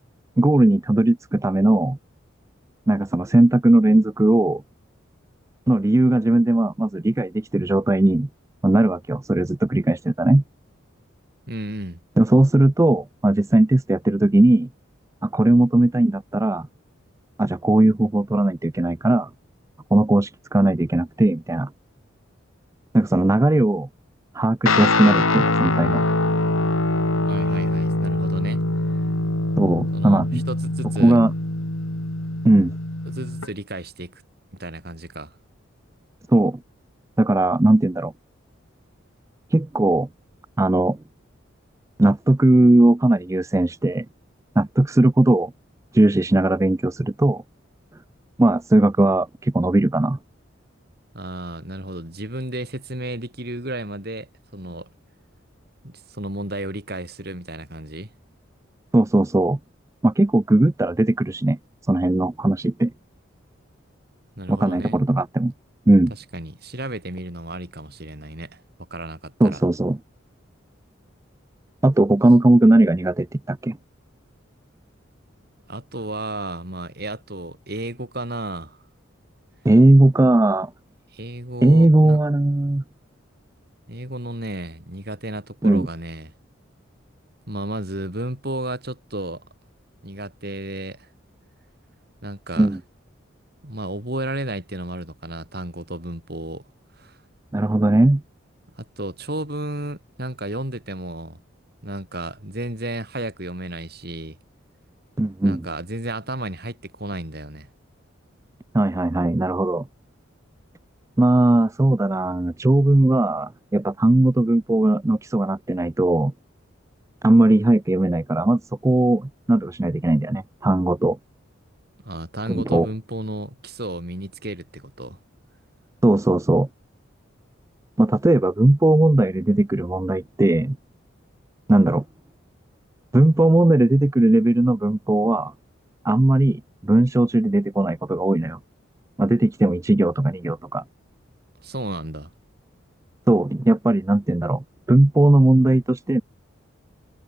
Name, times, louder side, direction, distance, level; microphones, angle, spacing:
voice 1, 0.4-2.0 2.9-4.6 5.7-8.3 8.6-10.4 12.2-14.7 15.2-16.7 17.4-19.3 19.9-21.7 22.9-23.9 24.3-26.1 29.6-30.4 31.0-31.3 32.4-32.7 36.3-36.6 37.2-38.1 39.5-40.1 40.6-41.0 42.0-44.1 44.6-45.5 45.9-47.4 48.4-50.2 58.9-59.6 60.0-61.6 61.9-62.9 64.5-65.5 65.9-66.1 69.4-70.0 71.8-73.8 79.6-80.7 81.6-82.8 85.6-85.9 92.6-92.8 97.5-98.2 105.2-105.6 108.7-109.9 111.2-116.3 117.2-121.2 122.5-122.9 126.0-126.7 128.0-130.8 131.7-132.0 133.1-135.5 136.0-138.6 139.2-140.8 143.3-146.2, right 1 dB, 15° right, 0.3 m, -18 dB
voice 2, 11.5-12.0 27.3-28.6 29.9-31.2 33.1-34.2 34.6-35.3 51.1-54.9 55.8-58.1 64.4-65.0 66.3-68.6 68.9-69.6 75.7-78.8 81.1-82.2 83.9-86.3 87.5-89.4 90.0-91.1 92.2-92.7 93.6-96.6 97.0-97.2 98.8-101.4 101.8-104.4 105.4-107.7 122.0-125.2 141.6-142.3, right 1 dB, 50° right, 5.4 m, -32 dB
Guitar, 24.7-33.5, left 2 dB, 90° left, 3.8 m, -23 dB
head